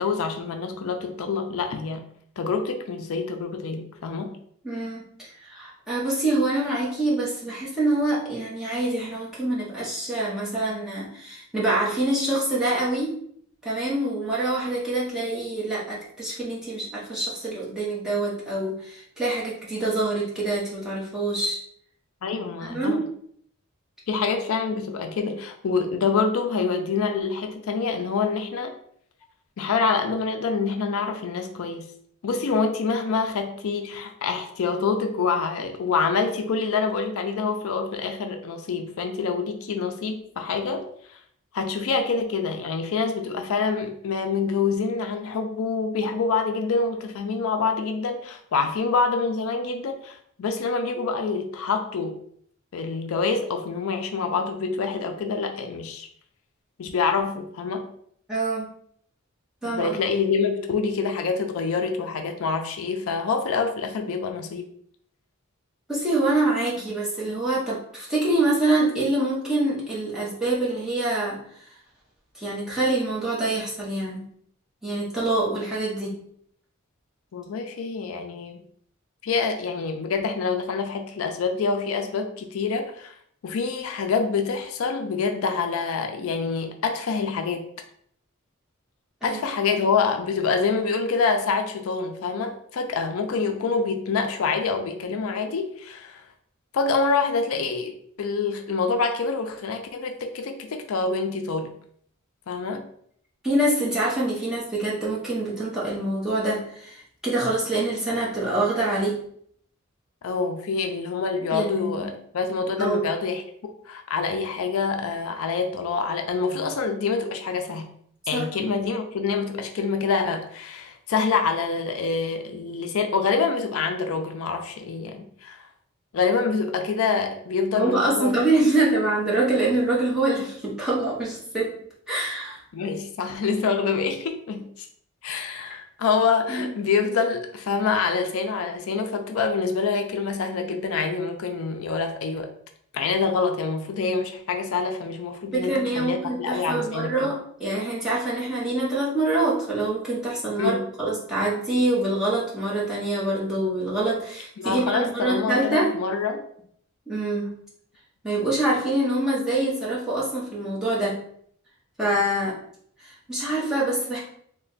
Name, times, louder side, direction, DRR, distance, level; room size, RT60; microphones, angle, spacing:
voice 1, 0.0-2.0 2.4-4.3 22.2-23.0 24.1-28.7 29.6-31.9 32.2-40.8 41.1-41.2 41.5-52.2 52.7-56.1 56.8-57.8 59.6-64.7 77.3-78.6 79.2-83.1 83.4-87.7 89.2-96.3 96.7-101.7 102.5-102.9 110.2-113.4 113.9-117.9 118.3-125.7 126.1-128.4 132.7-134.9 135.2-142.5 142.9-147.3 150.6-150.8 154.6-156.4, left 5 dB, 75° left, 5 dB, 0.4 m, -26 dB
voice 2, 4.6-13.1 13.6-21.6 22.6-23.0 58.3-58.7 59.6-59.9 65.9-71.7 72.3-74.2 74.8-76.2 89.2-89.4 103.4-109.2 111.5-112.1 112.8-113.0 118.3-118.5 127.7-131.7 132.1-132.6 136.5-136.7 145.5-155.9 157.1-157.5 158.2-161.2 162.0-162.6 163.0-164.2, right 2 dB, 5° right, -7 dB, 0.9 m, -25 dB
3.2 x 2.1 x 3.9 m, 0.65 s
head